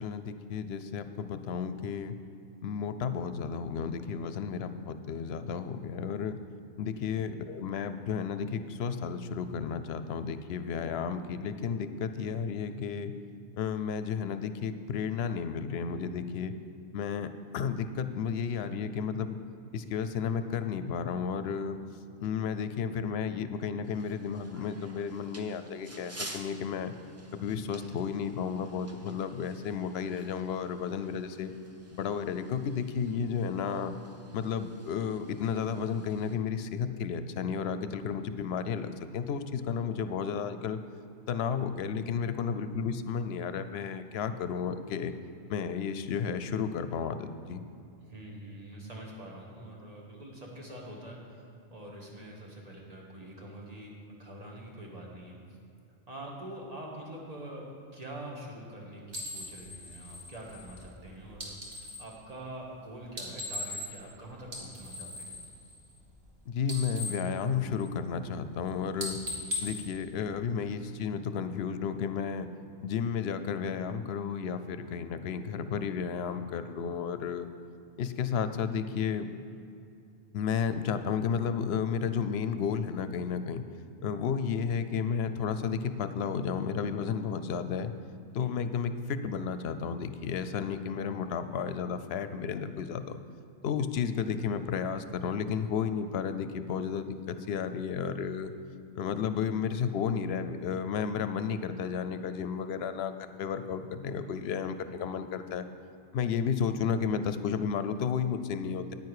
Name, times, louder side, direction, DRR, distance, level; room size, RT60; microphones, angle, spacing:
voice 1, 0.0-2.2 2.6-6.4 6.8-13.1 13.6-16.5 16.9-19.4 19.7-21.8 22.2-26.9 27.3-31.5 31.9-33.9 34.3-40.8 41.3-45.1 45.5-47.6 66.5-69.2 69.6-72.5 72.8-77.5 78.0-79.3 80.3-83.6 84.0-87.9 88.3-93.2 93.6-98.5 99.0-103.1 103.4-105.6 106.1-108.9, left 6 dB, 75° left, 11 dB, 0.8 m, -32 dB
philadelphia cvsbroadst, 23.8-36.3, right 1 dB, 20° right, 0.5 m, -51 dB
voice 2, 48.0-55.4 56.1-57.7 57.9-65.4 88.4-88.5, right 1 dB, 40° right, -2 dB, 1.7 m, -45 dB
sound 1, 59.1-62.1 63.0-64.1 64.4-66.3 66.6-68.1 68.5-68.7 69.0-70.8, left 2 dB, 55° right, 1.9 m, -39 dB
9.6 x 9.4 x 4.8 m, 2.6 s
omnidirectional pair, 1.1 m